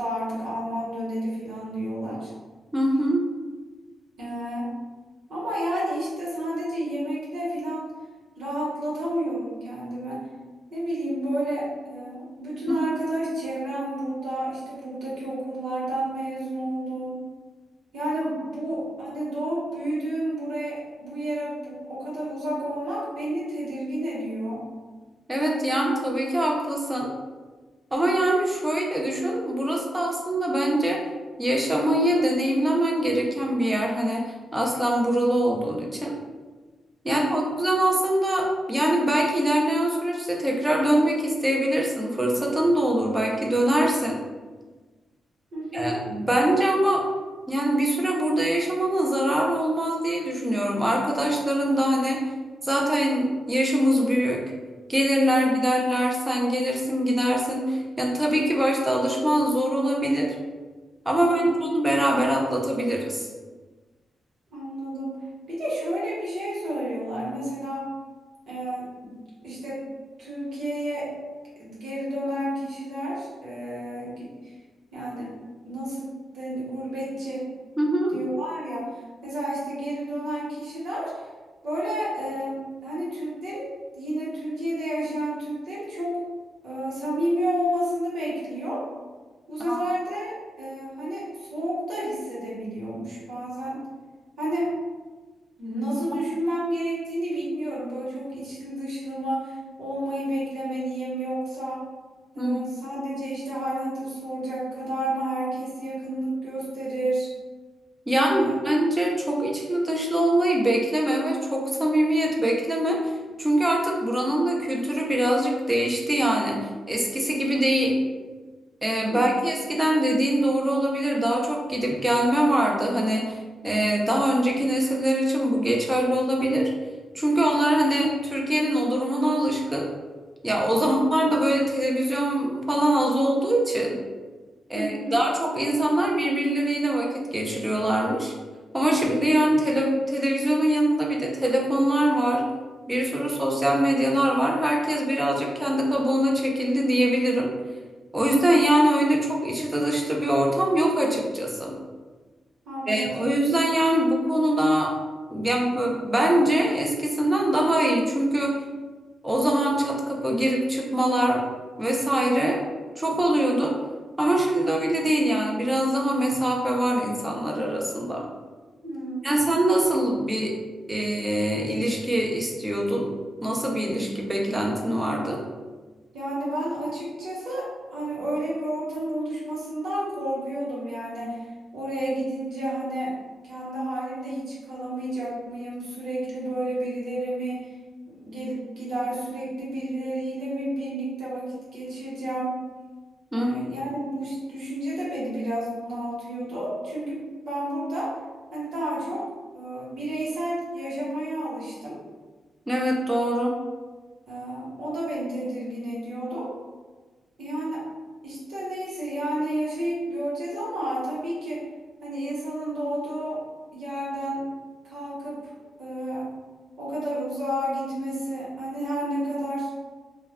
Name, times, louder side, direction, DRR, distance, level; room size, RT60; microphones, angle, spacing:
voice 1, 0.0-2.3 4.2-4.7 5.3-7.9 8.4-10.3 10.7-17.2 17.9-24.6 37.0-37.5 45.5-46.0 55.3-55.4 61.2-61.6 64.5-67.9 68.5-69.1 69.4-69.8 70.2-71.1 71.6-74.5 74.9-75.3 75.6-77.4 78.1-81.1 81.6-83.7 83.9-86.2 86.6-88.8 89.5-93.9 94.4-94.7 95.6-99.5 99.8-101.8 102.3-107.3 108.1-108.6 119.1-119.5 130.8-131.2 134.7-135.2 152.6-153.3 168.8-169.2 176.1-181.4 181.7-183.1 183.4-187.6 188.2-192.6 193.3-198.1 198.5-199.2 199.5-202.0 204.3-206.5 207.4-207.8 208.2-211.6 212.0-213.4 213.7-214.4 214.8-215.4 215.8-216.3 216.8-219.7, right 1 dB, 65° right, -7 dB, 1.0 m, -31 dB
voice 2, 2.7-3.2 12.7-12.8 25.3-27.1 27.9-31.0 31.4-34.2 34.5-36.1 37.0-44.2 45.7-47.0 47.5-52.2 52.6-54.4 54.9-60.3 61.1-63.3 77.8-78.2 89.7-89.8 102.4-102.7 108.1-113.0 113.4-116.6 116.9-118.0 118.8-123.4 123.6-126.7 127.1-129.9 130.4-133.9 134.7-138.3 138.7-142.4 142.9-147.5 148.1-151.8 152.9-154.9 155.3-158.6 159.2-161.4 161.8-162.6 163.0-163.7 164.2-168.2 169.2-170.5 170.9-173.1 173.4-175.4 193.3-193.5 202.7-203.6, right 1 dB, 10° right, -1 dB, 0.4 m, -23 dB
2.2 x 2.1 x 3.4 m, 1.3 s
wide cardioid pair, 145°, 0 cm